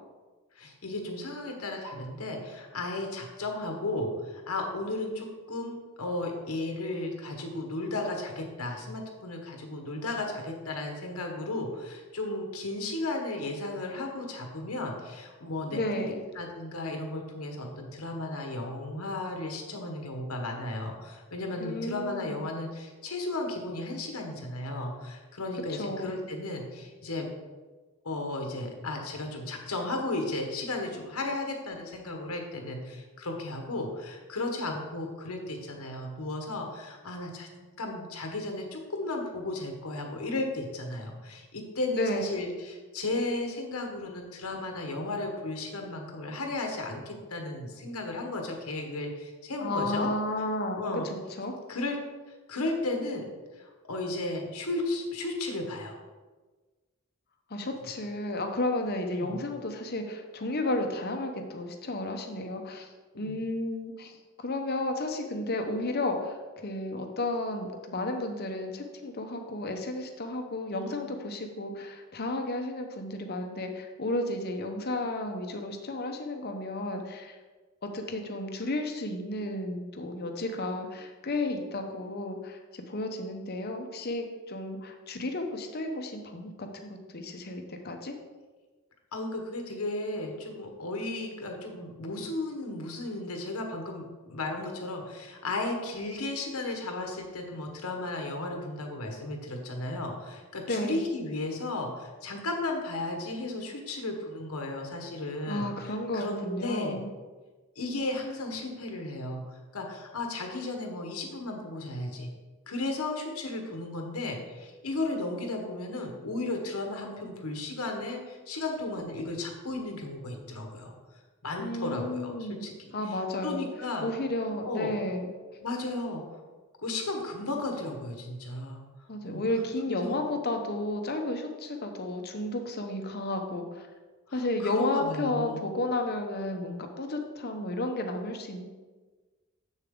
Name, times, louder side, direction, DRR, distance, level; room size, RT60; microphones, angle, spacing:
voice 1, 0.6-27.3 28.0-37.5 37.8-50.1 50.8-51.1 51.7-52.0 52.5-53.3 53.6-56.0 59.1-59.4 63.1-63.4 70.7-71.1 89.1-107.0 107.8-109.4 109.7-112.3 112.7-120.9 121.4-122.9 123.4-124.1 124.6-124.9 125.6-126.2 126.8-128.8 129.2-129.4 129.9-130.2 134.3-135.6, left 2 dB, 85° left, 2 dB, 1.2 m, -34 dB
voice 2, 15.7-16.2 21.6-22.5 25.7-26.1 41.9-42.4 49.6-51.5 57.5-62.9 63.2-66.4 66.6-77.4 77.8-88.1 100.7-101.1 105.5-107.1 121.6-122.7 122.9-123.7 124.0-125.3 129.1-133.9 134.3-138.6, left 2 dB, 45° left, 5 dB, 0.9 m, -32 dB
7.3 x 6.8 x 3.7 m, 1.3 s
head